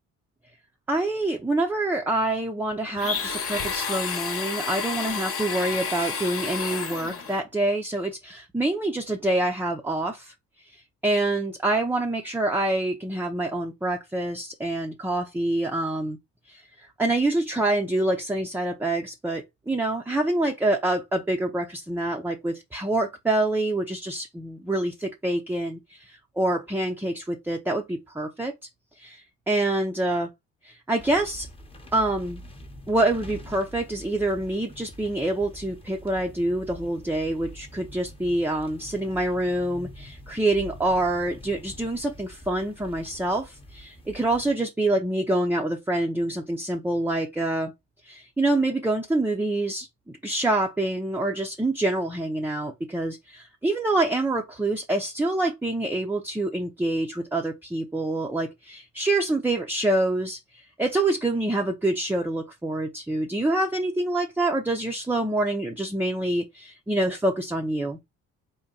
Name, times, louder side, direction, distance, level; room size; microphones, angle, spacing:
voice 1, 0.9-10.3 10.7-16.2 16.5-16.6 17.0-28.5 29.0-30.3 30.6-31.5 31.9-32.4 32.9-47.7 48.0-49.9 50.2-68.0, right 2 dB, 5° right, 0.6 m, -26 dB
Domestic sounds home sounds, 3.0-7.4, left 5 dB, 50° left, 1.1 m, -30 dB
sound 1, 31.0-44.5, equal, 20° left, 0.9 m, -45 dB
4.1 x 2.2 x 3.8 m
cardioid pair, 90°, 30 cm